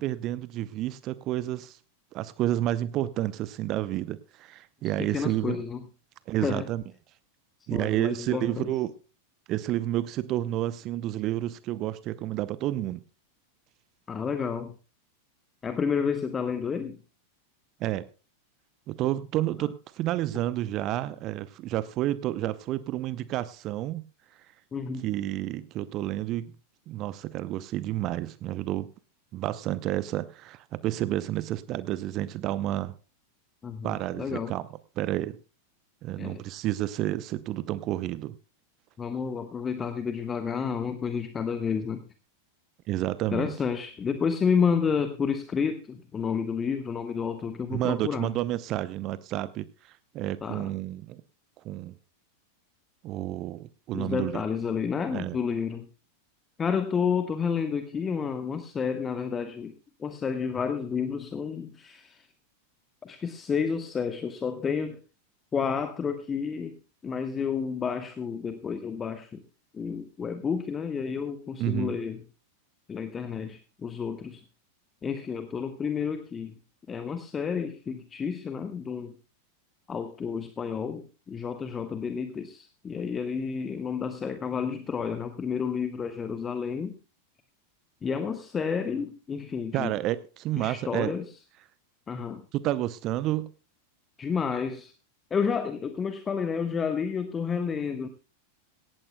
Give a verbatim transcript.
perdendo de vista coisas, as coisas mais importantes assim da vida. E As aí esse pequenas coisas, livro, não? exatamente. E São as aí mais esse importantes. livro, esse livro meu que se tornou assim um dos livros que eu gosto de recomendar para todo mundo. Ah, legal. É a primeira vez que você está lendo ele? É, eu tô, tô, no- tô finalizando já, é, já foi, tô- já foi por uma indicação Uhum. que, que eu tô lendo e, nossa, cara, gostei demais. Me ajudou bastante a essa, a perceber essa necessidade. Às vezes a gente dá uma Aham. parada e dizer, Legal. calma, pera aí, é, não É, precisa ser, ser tudo tão corrido. vamos aproveitar a vida devagar, uma coisa de cada vez, né? Exatamente. Interessante. Depois você me manda por escrito o nome do livro, o nome do autor que eu vou Manda, eu te mando procurar. uma mensagem no WhatsApp, é, Tá. com, com o, o Os nome do livro. detalhes ali, né? É, Do livro. Cara, eu tô, tô relendo aqui uma, uma série, na verdade, uma série de vários livros, são acho que seis ou sete. Eu só tenho quatro aqui, mas eu baixo depois, eu baixo o, o e-book, né? E aí eu consigo uhum. ler pela internet os outros. Enfim, eu tô no primeiro aqui. É uma série fictícia, né? De um autor espanhol, J J. Benítez. E aí ele, o nome da série é Cavalo de Troia, né? O primeiro livro é Jerusalém. E é uma série, enfim, Cara, de é que massa. É, histórias. Aham. tu tá gostando? Demais. Eu já, eu- como eu te falei, né? Eu já li e eu tô relendo.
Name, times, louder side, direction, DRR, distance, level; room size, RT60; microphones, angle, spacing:
voice 1, 0.0-1.8 2.1-5.6 6.3-6.8 7.7-8.9 9.5-13.0 17.8-18.1 18.9-24.0 24.3-24.4 25.0-26.5 26.9-28.9 29.3-32.9 33.8-34.7 35.0-35.4 36.0-38.3 42.9-43.6 47.7-51.2 51.6-52.0 53.0-54.4 55.1-55.4 71.6-71.9 89.7-91.1 92.5-93.5, right 14 dB, 35° right, 17 dB, 0.7 m, -30 dB
voice 2, 5.1-5.8 6.4-6.7 7.7-8.7 14.1-14.7 15.6-17.0 24.7-25.1 33.6-34.5 36.2-36.4 39.0-42.1 43.3-48.3 50.4-50.7 53.9-55.9 56.6-59.7 60.0-62.3 63.0-65.0 65.5-66.8 67.0-69.4 69.7-72.2 72.9-74.4 75.0-76.6 76.9-79.1 79.9-87.0 88.0-89.9 90.6-91.2 92.1-92.4 94.2-94.9 95.3-98.1, left 6 dB, 20° left, 9 dB, 1.3 m, -30 dB
17.5 x 15.5 x 2.3 m, 0.34 s
figure-of-eight pair, 90°, 0 cm